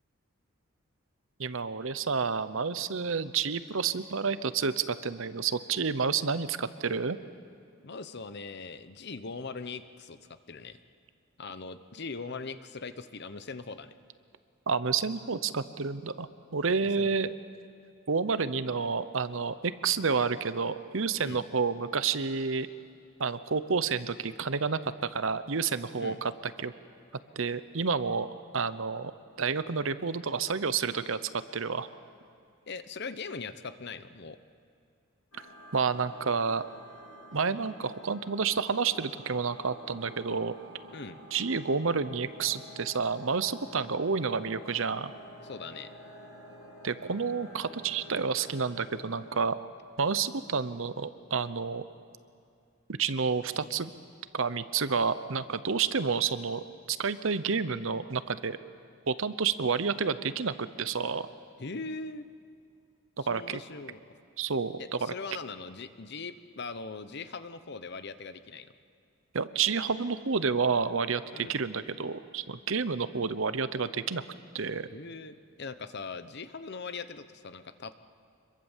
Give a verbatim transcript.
今俺さ、マウス G プロスーパーライトツー使ってんだけど、そっちマウス何使ってる？マウスはね、ジーごーまるにエックス を使ってるね。あの、ジーごーまるにエックス ライトスピードは無線の方だね。あ、無線の方使ってるんだ。俺、ごーまるにの、あの、X ではあるけど、有線の方、昔、あの、高校生の時金がなかったから、有線の方を買った記憶あって、今も、あの、大学のレポートとか作業するときは使ってるわ。え、それはゲームには使ってないの？もう。まあなんか、前なんか他の友達と話してる時もなんかあったんだけど、うん、ジーごーまるにエックス ってさ、マウスボタンが多いのが魅力じゃん。そうだね。で、この形自体は好きなんだけど、なんか、マウスボタンの、あの、うちのふたつかみっつが、なんかどうしてもその、使いたいゲームの中で、ボタンとして割り当てができなくってさ。へえ。だから結構、そう、だから。それは何なの？ G、G、あの、G ハブの方で割り当てができないの？いや、G ハブの方では割り当てできるんだけど、そのゲームの方で割り当てができなくって。へえ。なんかさ、G ハブの割り当てだとさ、なんかタッ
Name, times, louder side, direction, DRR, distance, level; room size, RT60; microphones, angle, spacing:
voice 1, 1.4-7.2 14.7-17.3 18.1-19.5 19.8-22.7 23.2-26.7 27.4-28.3 28.5-29.1 29.4-31.2 31.5-31.9 35.7-36.7 37.3-40.5 41.3-45.1 46.8-49.6 50.0-51.8 52.9-53.9 54.3-58.6 59.1-61.3 63.3-63.6 64.4-65.1 69.3-74.2 74.5-74.9, right 5 dB, 65° right, 14 dB, 0.8 m, -30 dB
voice 2, 7.8-10.2 10.5-10.8 11.4-13.9 16.8-17.3 21.2-21.4 26.0-26.2 32.7-34.4 40.9-41.2 45.4-45.9 61.6-62.3 63.2-64.0 64.8-68.7 71.3-71.5 74.9-78.0, left 4 dB, 50° left, 12 dB, 0.9 m, -41 dB
sound 1, 35.3-49.4, equal, 85° left, 2.9 m, -49 dB
26.0 x 22.0 x 7.4 m, 2.4 s
head